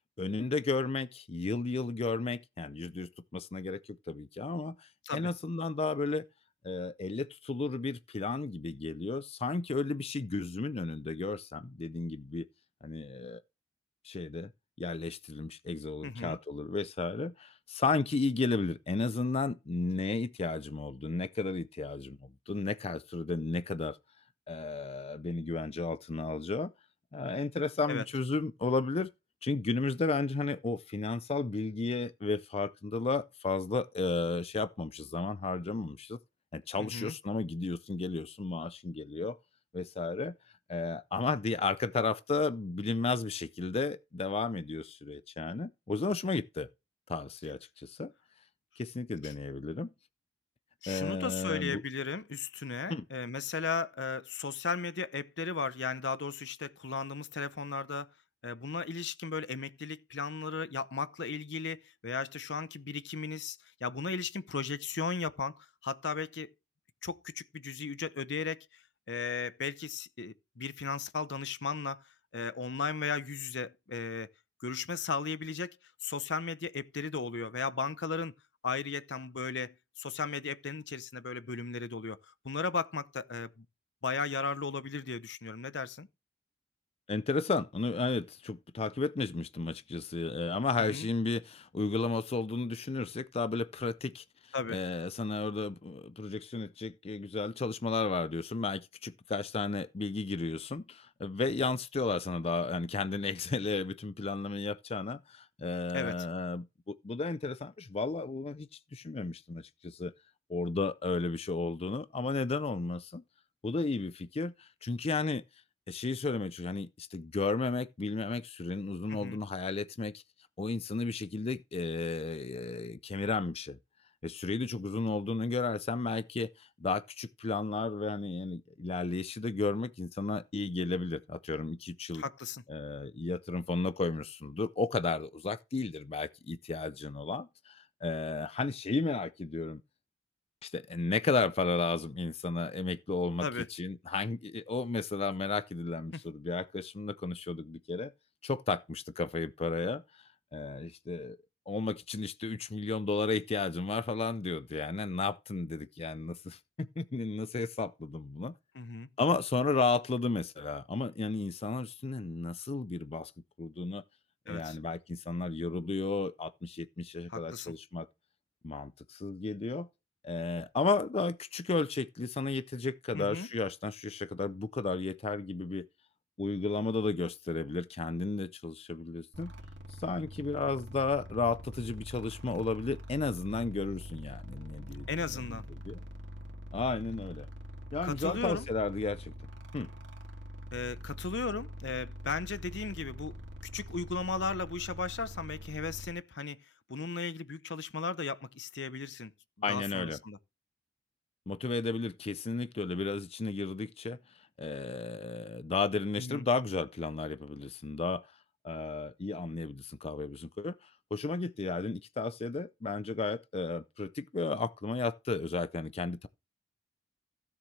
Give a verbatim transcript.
Önünde görmek, yıl yıl görmek, yani yüzde yüz tutmasına gerek yok tabii ki ama en Tabii. azından daha böyle, eee, elle tutulur bir plan gibi geliyor. Sanki öyle bir şey gözümün önünde görsem, dediğin gibi bir, hani, eee, şeyde yerleştirilmiş Excel Hı olur, hı. kâğıt olur vs. sanki iyi gelebilir. En azından neye ihtiyacım olduğunu, ne kadar ihtiyacım olduğunu, ne kadar sürede ne kadar, eee, beni güvence altına alacağı, eee, enteresan bir Evet. çözüm olabilir. Çünkü günümüzde bence, hani, o finansal bilgiye ve farkındalığa fazla, eee, şey yapmamışız, zaman harcamamışız. Hani, Hı hı. çalışıyorsun ama gidiyorsun, geliyorsun, maaşın geliyor vs. Eee, ama di arka tarafta bilinmez bir şekilde devam ediyor süreç yani. O yüzden hoşuma gitti tavsiye açıkçası. Kesinlikle deneyebilirim. Şunu da Eee, bu söyleyebilirim üstüne, Hıh. eee, mesela, eee, sosyal medya app'leri var. Yani, daha doğrusu, işte, kullandığımız telefonlarda, eee, buna ilişkin, böyle, emeklilik planları yapmakla ilgili veya, işte, şu anki birikiminiz, ya, buna ilişkin projeksiyon yapan, hatta belki çok küçük bir cüzi ücret ödeyerek, eee, belki s eee, bir finansal danışmanla, eee, online veya yüz yüze, eee, görüşme sağlayabilecek sosyal medya app'leri de oluyor veya bankaların ayrıyeten, böyle, sosyal medya app'lerinin içerisinde böyle bölümleri de oluyor. Bunlara bakmak da, eee, bayağı yararlı olabilir diye düşünüyorum. Ne dersin? Enteresan. Onu evet, çok takip etmemiştim açıkçası, eee, ama Hı her hı. şeyin bir uygulaması olduğunu düşünürsek daha böyle pratik, Tabii. eee, sana orada, ııı, projeksiyon edecek, eee, güzel çalışmalar var diyorsun. Belki küçük birkaç tane bilgi giriyorsun, eee, ve yansıtıyorlar sana daha, hani, kendin Excel'e bütün planlamayı yapacağına. Evet. Eee, bu bu da enteresanmış. Valla bunu hiç düşünmemiştim açıkçası orada öyle bir şey olduğunu ama neden olmasın? Bu da iyi bir fikir. Çünkü yani, e, şeyi söylemeye çalışıyorum, hani, işte, görmemek, bilmemek, sürenin uzun Hı hı. olduğunu hayal etmek o insanı bir şekilde, eee, kemiren bir şey ve süreyi de çok uzun olduğunu görersen belki daha küçük planlar ve, hani, yani, ilerleyişi de görmek insana iyi gelebilir. Atıyorum iki üç yıl, Haklısın. eee, yatırım fonuna koymuşsundur. O kadar da uzak değildir belki ihtiyacın olan. Eee, hani, şeyi merak ediyorum, işte, eee, ne kadar para lazım insana emekli olmak Tabii. için? Hangi o mesela merak edilen bir soru. Bir arkadaşımla konuşuyorduk bir kere. Çok takmıştı kafayı paraya. Eee, işte, olmak için, işte, üç milyon dolara ihtiyacım var falan diyordu yani. Ne yaptın dedik yani nasıl nasıl hesapladın bunu? Hı hı. Ama sonra rahatladı mesela. Ama, yani, insanlar üstünde nasıl bir baskı kurduğunu, Evet. yani, belki insanlar yoruluyor, altmış yetmiş yaşa kadar Haklısın. çalışmak mantıksız geliyor. Eee, ama daha küçük ölçekli, sana yetecek Hı kadar, hı. şu yaştan şu yaşa kadar bu kadar yeter gibi bir uygulamada da gösterebilir, kendin de çalışabilirsin. Sanki biraz daha rahatlatıcı bir çalışma olabilir. En azından görürsün yani ne En birikti, ne azından. gitti. Aynen öyle. Yani güzel Katılıyorum. tavsiyelerdi gerçekten. Hıh. Eee, katılıyorum. Eee, bence dediğim gibi bu küçük uygulamalarla bu işe başlarsan belki heveslenip, hani, bununla ilgili büyük çalışmalar da yapmak isteyebilirsin daha Aynen öyle. sonrasında. Motive edebilir, kesinlikle öyle. Biraz içine girdikçe, eee, daha Hı derinleştirip hı. daha güzel planlar yapabilirsin. Daha, eee, iyi anlayabilirsin, kavrayabilirsin konuyu. Hoşuma gitti yani iki tavsiye de bence gayet, eee, pratik ve aklıma yattı. Özellikle, hani, kendi ta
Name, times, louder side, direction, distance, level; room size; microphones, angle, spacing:
voice 1, 0.2-6.2 6.6-12.5 12.8-13.4 14.0-14.5 14.8-24.0 24.5-26.7 27.1-29.1 29.4-36.2 36.5-39.4 39.7-40.3 40.7-46.7 47.1-48.1 48.8-49.9 50.9-51.8 52.9-53.0 87.1-110.1 110.5-113.2 113.6-115.4 115.9-120.2 120.6-123.8 124.2-132.2 132.7-139.8 140.6-148.1 148.4-150.2 150.5-151.4 151.7-158.5 159.2-163.3 163.6-164.0 164.5-168.1 168.6-169.9 170.2-175.9 176.4-179.5 179.9-185.1 185.3-185.4 185.8-186.0 186.7-187.5 187.9-189.3 189.7-189.9 199.6-200.2 201.5-204.2 204.6-208.3 208.6-216.3, left 3 dB, 35° left, 0.4 m, -33 dB
voice 2, 16.0-16.4 27.9-28.0 36.8-37.1 49.2-49.3 50.8-58.1 58.4-66.5 67.0-68.6 69.1-72.0 72.3-74.3 74.6-75.8 76.0-78.3 78.6-82.2 82.4-83.6 84.0-86.1 90.9-91.1 94.5-94.8 105.9-106.1 119.1-119.4 132.1-132.6 143.4-143.7 158.7-159.1 164.5-164.8 167.3-167.7 173.1-173.5 185.1-185.6 188.0-188.7 190.7-193.4 193.7-196.6 196.9-199.3 199.7-200.4 206.2-206.4, left 5 dB, 70° left, 0.7 m, -36 dB
sound 1, 179.3-196.1, equal, 80° right, 2.5 m, -45 dB
16.0 x 7.3 x 3.2 m
head